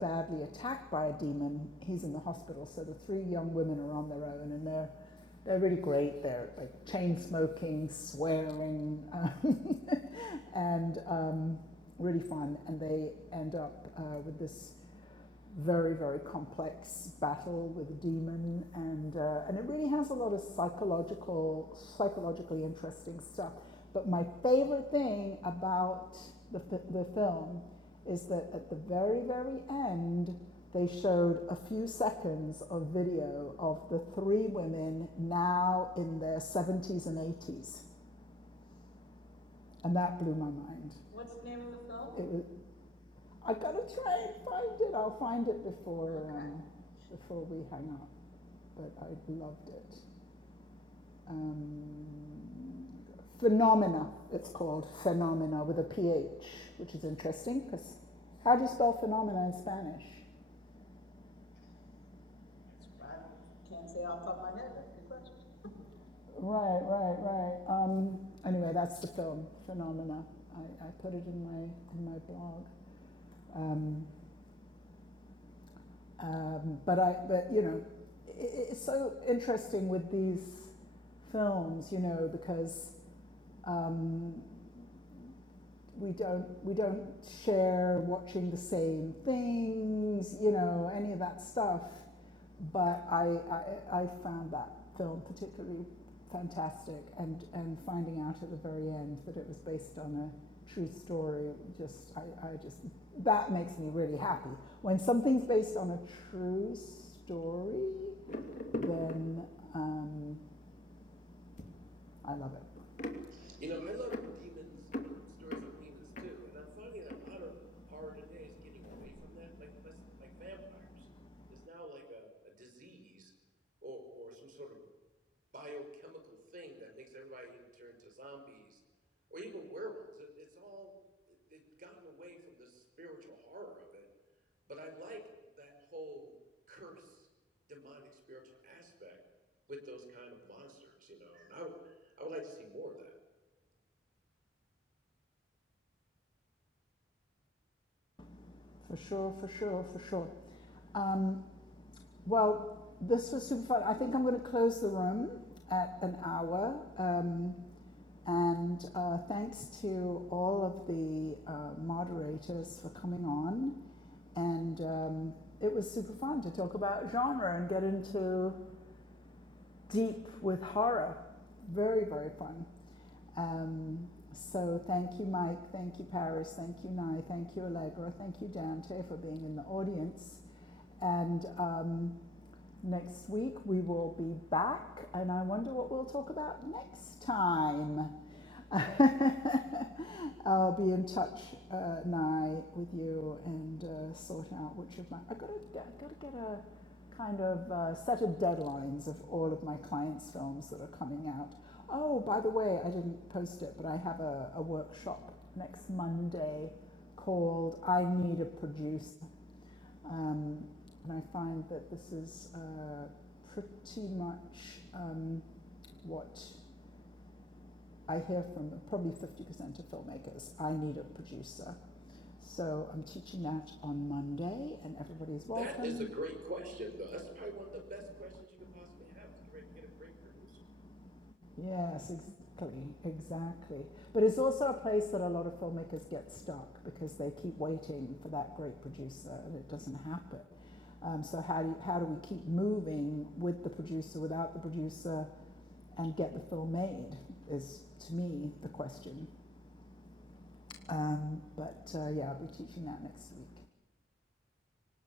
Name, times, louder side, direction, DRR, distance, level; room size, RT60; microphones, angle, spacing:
voice 1, 0.0-11.6 12.0-37.9 38.2-38.3 38.7-39.2 39.8-41.1 42.2-42.7 43.2-46.6 47.1-50.1 50.7-50.8 51.2-57.9 58.3-60.2 60.7-61.2 62.4-62.9 66.2-74.3 75.0-80.8 81.2-83.1 83.5-85.3 85.6-92.3 92.6-110.4 110.8-111.9 112.2-113.0 119.7-120.1 148.2-148.4 148.8-151.4 151.9-152.7 153.0-155.4 155.7-157.9 158.2-165.3 165.6-168.6 169.4-169.5 169.9-171.3 171.6-196.7 197.0-209.1 209.4-213.1 213.4-216.8 217.5-226.1 229.4-229.5 230.7-245.5 245.9-249.3 249.9-253.7, left 2 dB, 25° left, 7 dB, 1.2 m, -35 dB
voice 2, 41.1-42.1 46.1-46.5 47.0-47.1 62.7-63.2 63.7-65.2 65.6-65.7, left 2 dB, 65° left, 2 dB, 7.4 m, -43 dB
sound 1, 108.3-109.9 110.5-110.7 111.0-118.2 118.4-119.1, left 1 dB, 45° left, 2.8 m, -43 dB
voice 3, 113.3-114.9 115.4-117.5 117.9-119.9 120.2-121.1 121.5-123.3 123.8-124.8 125.5-128.8 129.3-130.9 131.5-134.0 134.7-135.2 135.6-136.3 136.7-137.3 137.7-139.2 139.7-143.1 225.4-230.6, right 1 dB, 50° right, 5 dB, 5.5 m, -47 dB
25.5 x 18.5 x 8.6 m, 1.2 s
head